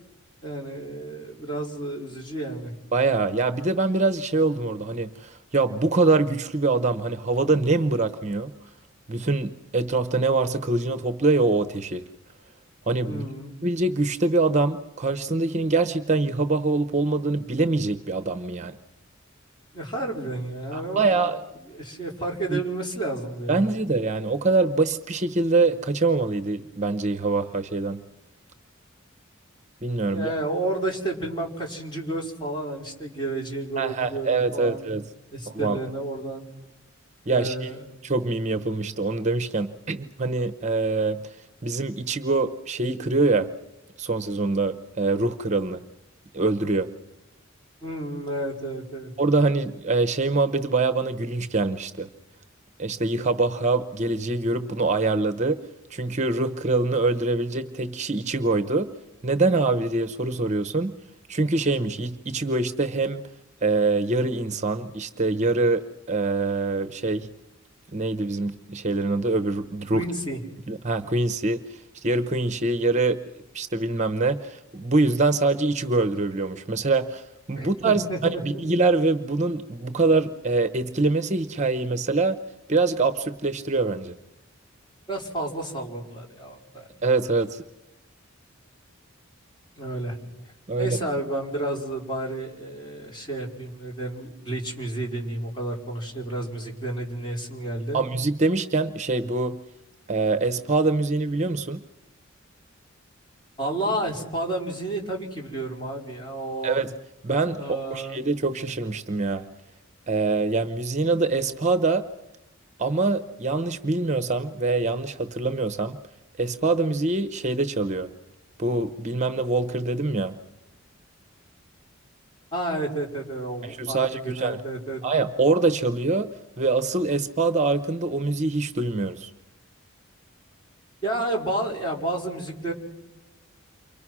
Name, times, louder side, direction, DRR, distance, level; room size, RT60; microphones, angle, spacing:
voice 1, 0.4-2.7 13.0-13.5 19.7-21.2 21.7-23.7 30.1-34.8 35.3-36.4 37.3-37.8 47.8-49.1 69.9-70.4 77.6-78.6 85.1-86.9 89.8-90.2 90.8-98.0 103.6-106.8 107.6-108.2 122.5-125.0 131.0-132.7, right 1 dB, 20° left, -1 dB, 4.7 m, -31 dB
voice 2, 2.9-8.5 9.1-12.0 12.9-13.2 13.6-18.8 20.7-21.4 22.5-22.6 23.5-28.0 29.8-30.3 33.8-35.1 35.5-35.8 37.3-37.7 38.0-41.4 41.6-43.5 44.0-45.8 46.3-46.9 49.2-52.1 52.8-55.6 55.9-58.9 59.2-60.9 61.3-63.2 63.6-67.3 67.9-70.0 70.7-73.2 73.5-82.4 82.7-84.2 87.0-87.6 90.7-91.0 97.9-99.6 100.1-101.8 106.6-106.9 107.2-109.5 110.1-112.1 112.8-116.0 116.4-118.1 118.6-120.4 123.6-124.6 125.0-126.3 126.6-129.3, right 3 dB, 35° right, 9 dB, 0.9 m, -24 dB
29.0 x 24.5 x 6.1 m, 0.94 s
head